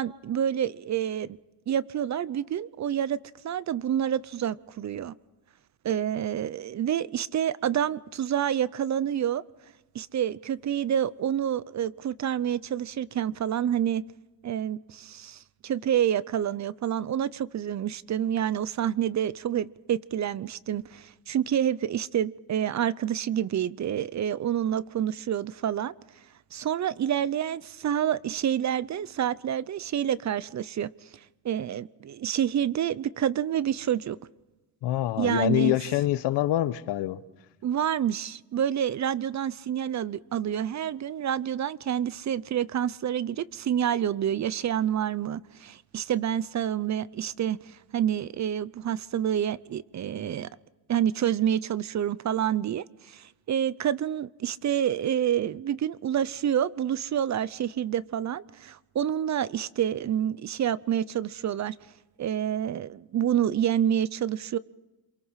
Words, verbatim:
böyle, eee, yapıyorlar. Bir gün o yaratıklar da bunlara tuzak kuruyor. Eee, ve işte adam tuzağa yakalanıyor. İşte köpeği de onu e, kurtarmaya çalışırken falan hani e, köpeğe yakalanıyor falan. Ona çok üzülmüştüm. Yani o sahnede çok et- etkilenmiştim. Çünkü hep işte e, arkadaşı gibiydi. E, onunla konuşuyordu falan. Sonra ilerleyen sağ şeylerde, saatlerde şeyle karşılaşıyor. E, Şehirde bir kadın ve bir çocuk. Aa, yani Yani yaşayan insanlar varmış galiba. varmış. Böyle radyodan sinyal alı- alıyor. Her gün radyodan kendisi frekanslara girip sinyal yolluyor. Yaşayan var mı? İşte ben sağım ve işte hani e, bu hastalığı ye- e, hani çözmeye çalışıyorum falan diye. E, kadın işte e, bir gün ulaşıyor, buluşuyorlar şehirde falan. Onunla işte m, şey yapmaya çalışıyorlar. E, bunu yenmeye çalışıyor.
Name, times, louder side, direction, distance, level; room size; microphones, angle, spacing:
voice 1, 0.0-1.4 1.7-3.2 3.4-5.1 5.8-9.4 9.9-14.0 14.4-25.9 26.5-30.9 31.4-34.2 35.2-35.8 37.6-50.5 50.9-61.7 62.2-64.6, right 10 dB, 40° right, 0.7 m, -28 dB
voice 2, 34.8-37.2, left 14 dB, 75° left, 1.2 m, -25 dB
27.0 x 23.0 x 5.7 m
cardioid pair, 120°, 42 cm